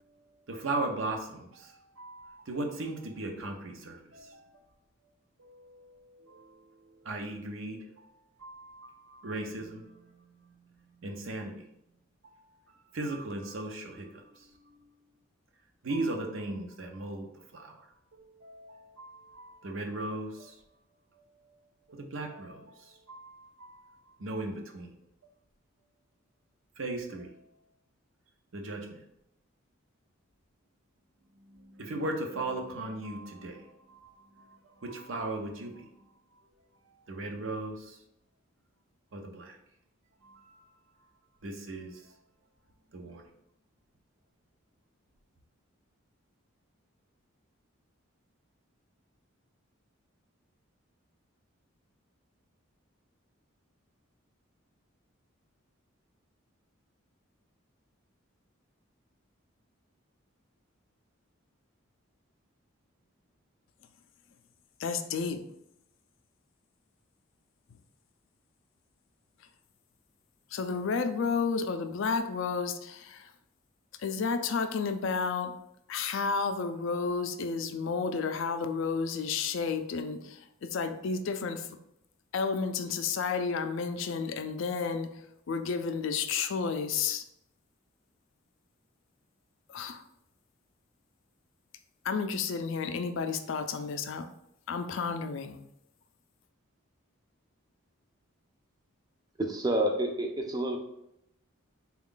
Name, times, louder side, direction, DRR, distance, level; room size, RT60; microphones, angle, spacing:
voice 1, 0.5-4.6 5.4-6.7 7.0-10.5 11.0-11.6 12.2-14.8 15.8-17.9 18.2-20.6 21.9-25.0 26.8-27.4 28.5-29.0 31.4-36.1 36.9-38.0 39.1-39.6 40.2-40.6 41.4-42.1 42.9-43.2, right 2 dB, 70° right, 3 dB, 0.6 m, -38 dB
voice 2, 64.8-65.4 70.5-73.3 74.0-75.6 75.9-81.7 82.3-85.1 85.5-87.2 89.7-90.0 92.0-94.3 94.7-95.6, left 5 dB, 65° left, 9 dB, 0.4 m, -31 dB
voice 3, 99.4-100.8, right 1 dB, 20° right, 3 dB, 0.4 m, -29 dB
4.0 x 2.3 x 3.7 m, 0.81 s
head